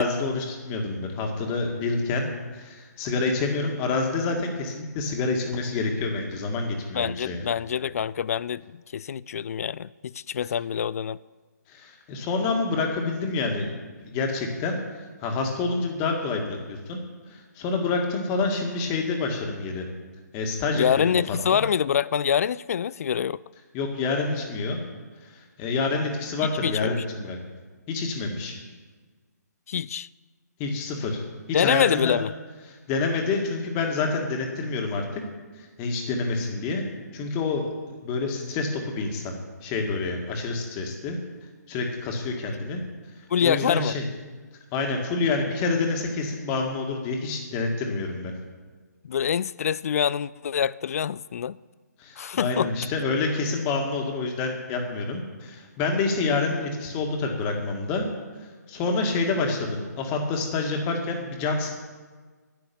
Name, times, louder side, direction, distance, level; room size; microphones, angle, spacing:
voice 1, 0.0-2.3 2.5-7.5 11.7-13.7 14.0-14.8 15.2-17.0 17.3-19.9 20.3-21.2 21.5-21.6 23.7-24.8 25.3-27.4 27.9-28.6 30.6-31.2 31.5-32.2 32.7-35.2 35.8-36.8 37.1-41.2 41.7-42.8 43.4-44.0 44.7-48.3 52.0-58.0 58.4-61.7, left 3 dB, 25° left, 2.0 m, -27 dB
voice 2, 6.9-8.6 8.9-11.2 20.7-23.4 26.6-27.0 29.7-30.1 31.5-32.3 43.3-43.9 49.0-51.6 52.2-52.7, left 8 dB, 55° left, 0.4 m, -25 dB
10.5 x 9.8 x 7.1 m
figure-of-eight pair, 140°, 10 cm